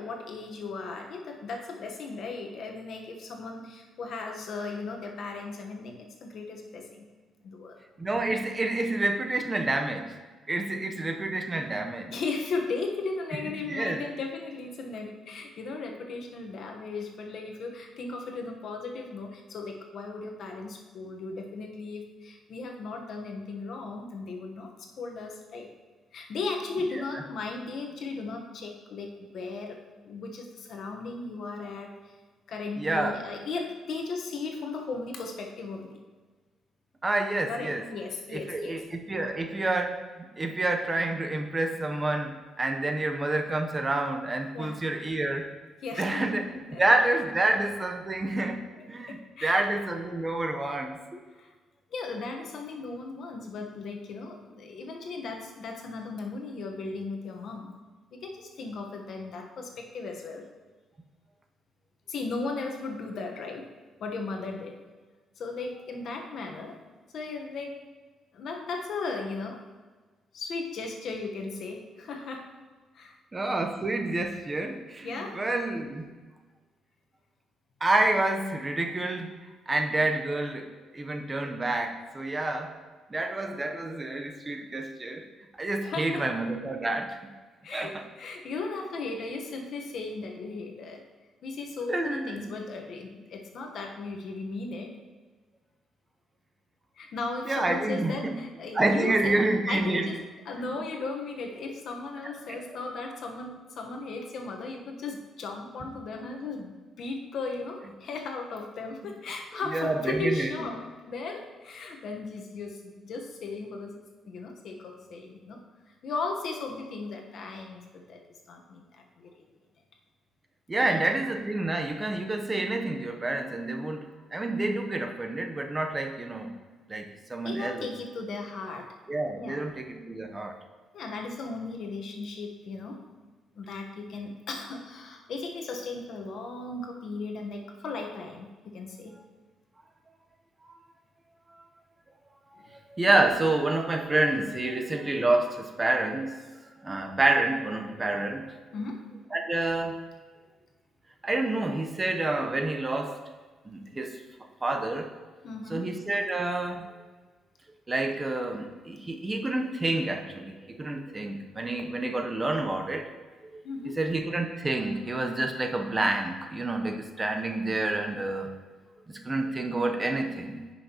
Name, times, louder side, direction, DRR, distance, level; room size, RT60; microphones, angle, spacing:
voice 1, 0.0-7.0 7.4-7.8 12.1-24.7 25.0-25.7 26.1-29.8 30.0-31.9 32.5-36.0 37.4-38.8 44.5-44.8 45.8-46.3 46.7-46.8 49.1-49.6 51.4-51.5 51.9-57.7 58.1-60.4 62.1-63.7 64.0-64.7 65.4-66.8 67.1-67.8 68.3-69.6 70.3-72.5 72.9-73.1 75.0-75.4 85.8-86.3 87.6-91.0 91.4-94.9 97.0-99.4 99.7-100.2 100.5-106.7 107.0-114.0 114.2-115.6 116.0-118.2 118.5-119.4 120.8-121.2 127.4-128.9 129.4-129.7 130.9-133.0 133.5-139.1 142.6-142.7 148.7-149.0 155.4-155.9 163.6-164.0, left 3 dB, 65° left, 2 dB, 1.1 m, -36 dB
voice 2, 8.0-10.1 10.5-12.1 13.6-14.0 26.9-27.0 32.8-33.2 37.0-37.9 38.3-45.5 46.0-48.6 48.9-51.2 73.3-76.1 77.8-79.3 79.7-80.7 80.9-82.7 83.1-85.2 85.6-87.2 87.7-88.1 91.9-92.5 97.5-98.3 98.7-100.1 100.7-100.8 102.5-102.6 109.0-109.1 109.7-110.5 120.7-126.5 126.9-127.9 129.1-130.5 142.7-146.4 146.8-148.5 149.3-150.0 151.2-153.2 153.7-154.2 154.6-155.1 155.7-156.9 157.9-163.1 163.4-168.5 169.1-170.6, right 2 dB, 25° right, 4 dB, 0.8 m, -28 dB
10.0 x 5.7 x 2.9 m, 1.3 s
cardioid pair, 90°, 0 cm